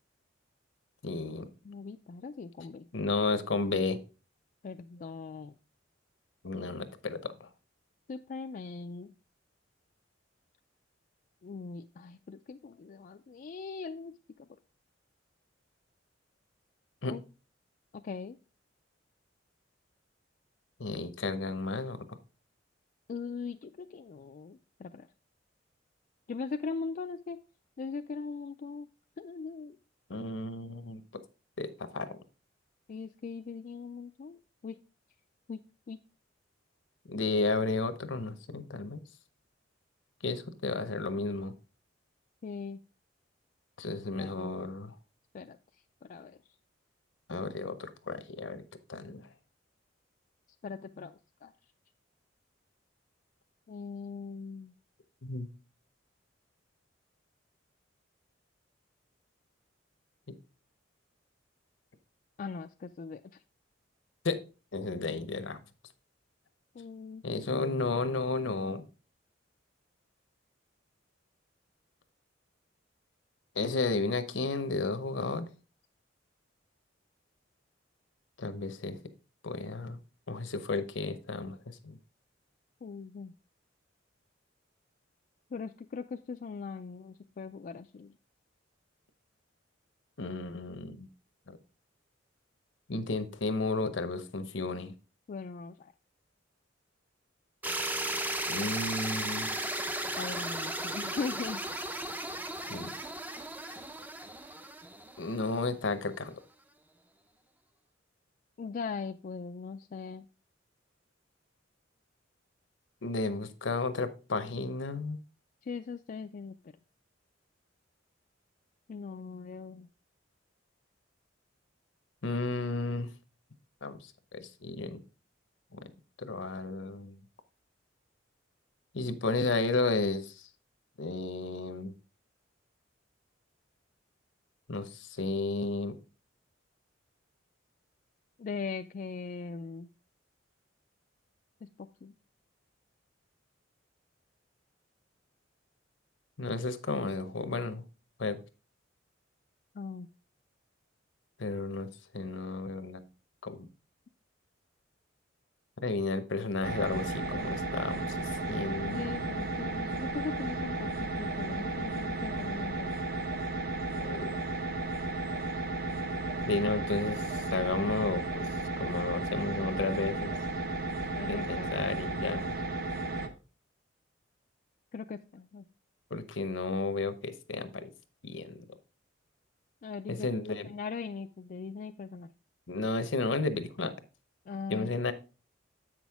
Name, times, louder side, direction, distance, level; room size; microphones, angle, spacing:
voice 1, 1.0-1.5 2.9-4.0 6.4-7.5 17.0-17.1 20.8-22.0 30.1-31.2 31.6-32.2 37.1-39.0 40.2-41.5 43.8-44.9 47.3-48.6 48.9-49.2 55.2-55.5 64.2-64.4 64.7-65.6 67.2-68.8 73.6-75.5 78.4-79.0 79.4-80.0 80.3-82.0 90.2-91.1 92.9-94.9 98.5-99.5 102.7-102.9 105.2-106.3 113.0-115.2 122.2-123.1 123.8-124.0 124.3-125.0 125.7-125.8 126.2-127.2 128.9-130.3 131.0-131.9 134.7-136.0 146.4-147.8 148.2-148.4 151.4-151.9 152.1-153.0 153.4-153.7 155.8-159.3 164.0-164.3 166.5-168.4 168.8-170.3 171.3-172.6 176.1-177.9 178.2-178.6 180.1-180.7 182.7-183.9 184.7-185.1, left 3 dB, 75° left, 0.8 m, -33 dB
voice 2, 1.6-2.9 4.6-5.5 8.1-9.1 11.4-14.1 14.4-14.5 17.1-17.2 17.9-18.4 23.1-25.1 26.3-27.4 27.8-28.9 29.2-29.8 32.9-34.4 34.6-34.8 35.5-35.6 35.9-36.0 42.4-42.8 44.2-44.6 45.3-45.6 46.1-46.4 50.6-51.5 53.7-54.7 62.4-63.2 66.7-67.2 82.8-83.3 85.5-88.1 95.3-95.9 100.2-101.6 108.6-110.3 115.6-116.7 118.9-119.9 138.4-139.9 141.6-142.1 149.7-150.1 158.9-163.0 171.1-171.9 174.9-175.7 179.8-180.3 180.6-182.3 184.5-184.9, left 5 dB, 45° left, 0.3 m, -40 dB
sound 1, 97.6-105.6, right 1 dB, 10° right, 0.5 m, -35 dB
sound 2, 156.6-173.3, right 2 dB, 55° right, 0.9 m, -34 dB
8.0 x 6.1 x 3.4 m
head